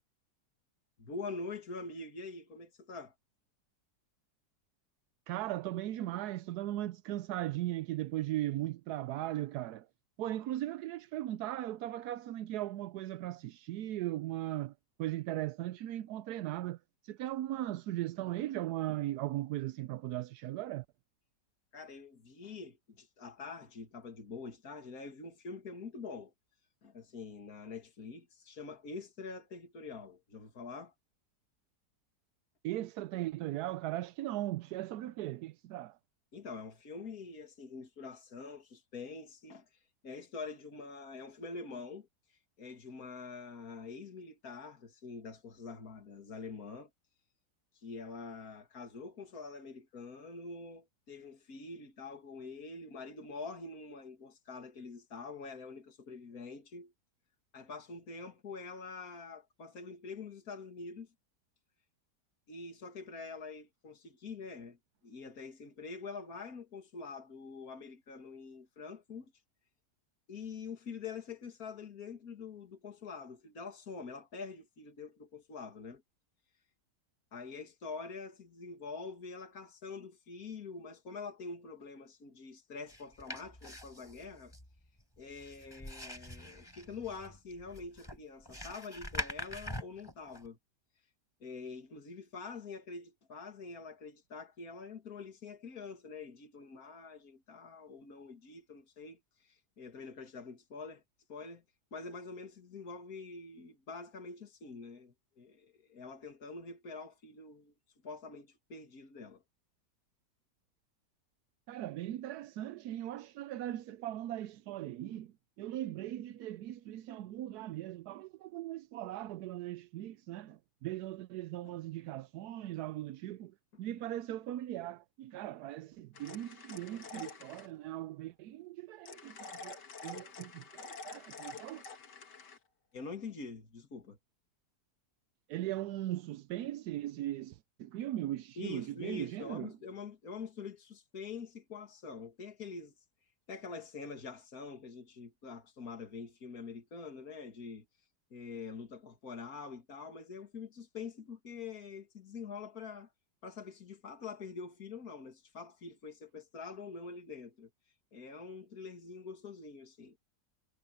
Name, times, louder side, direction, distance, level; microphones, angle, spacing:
voice 1, 1.0-3.1 21.7-26.3 26.8-30.9 36.3-39.7 40.0-42.1 42.6-46.9 47.8-56.9 57.5-61.1 62.5-64.8 65.0-69.3 70.3-76.0 77.3-84.5 85.2-90.6 91.4-101.0 101.3-101.6 101.9-107.7 108.0-109.4 121.6-121.7 123.7-123.8 132.9-134.2 138.6-142.9 143.5-147.8 148.3-153.1 153.4-157.7 158.1-160.2, left 4 dB, 55° left, 2.7 m, -45 dB
voice 2, 5.3-9.9 10.2-14.7 15.0-16.8 17.0-20.8 32.6-36.0 111.7-131.8 135.5-139.7, right 14 dB, 75° right, 1.1 m, -38 dB
sound 1, 82.9-90.5, left 1 dB, 15° left, 5.9 m, -44 dB
sound 2, 126.1-127.7 129.1-132.6, left 4 dB, 75° left, 2.3 m, -48 dB
omnidirectional pair, 1.8 m